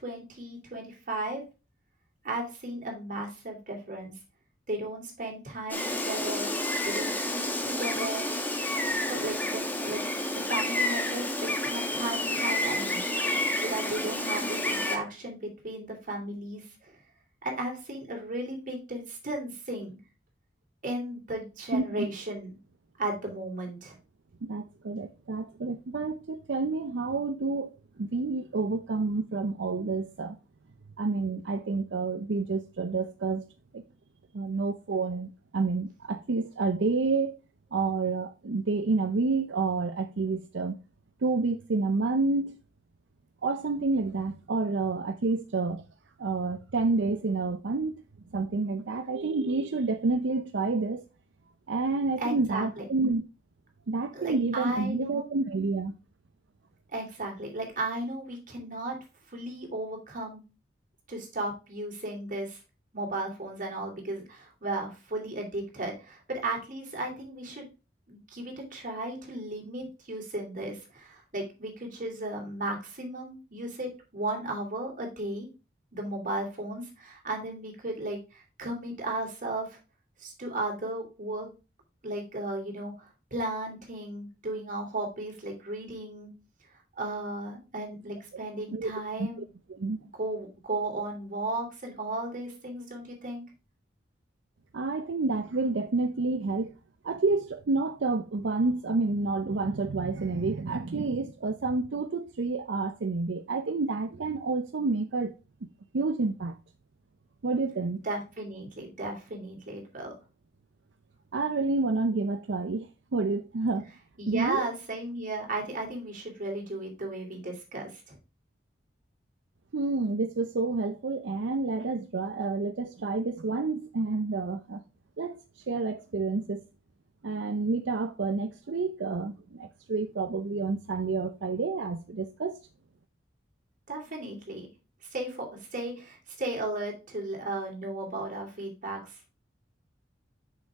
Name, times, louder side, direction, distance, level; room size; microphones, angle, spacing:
voice 1, 0.0-1.4 2.2-4.1 4.7-6.5 6.8-8.3 8.9-10.0 10.3-13.0 13.6-17.0 17.4-20.0 20.8-22.5 23.0-24.0 52.2-52.9 54.1-55.2 56.9-58.9 59.3-60.4 61.1-62.6 62.9-67.7 68.1-75.5 75.9-79.8 80.2-81.5 82.0-86.3 87.0-89.4 90.0-93.4 108.0-110.1 114.2-118.2 133.9-134.7 135.1-135.5 135.7-139.0, right 2 dB, 45° right, 3.0 m, -35 dB
Gull seagull, 5.7-15.0, left 1 dB, 10° left, 1.3 m, -30 dB
voice 2, 21.7-22.1 24.4-30.4 31.0-33.5 33.7-33.8 34.3-37.4 37.7-40.8 41.2-42.6 43.4-45.8 46.2-47.9 48.3-51.0 51.7-53.3 53.9-56.0 88.3-88.4 88.7-88.9 89.2-90.0 94.7-96.7 97.0-105.3 105.9-106.6 107.4-108.0 111.3-113.9 114.3-114.7 119.7-124.8 125.2-126.6 127.2-132.6, right 3 dB, 75° right, 0.6 m, -29 dB
6.7 x 6.3 x 3.6 m
head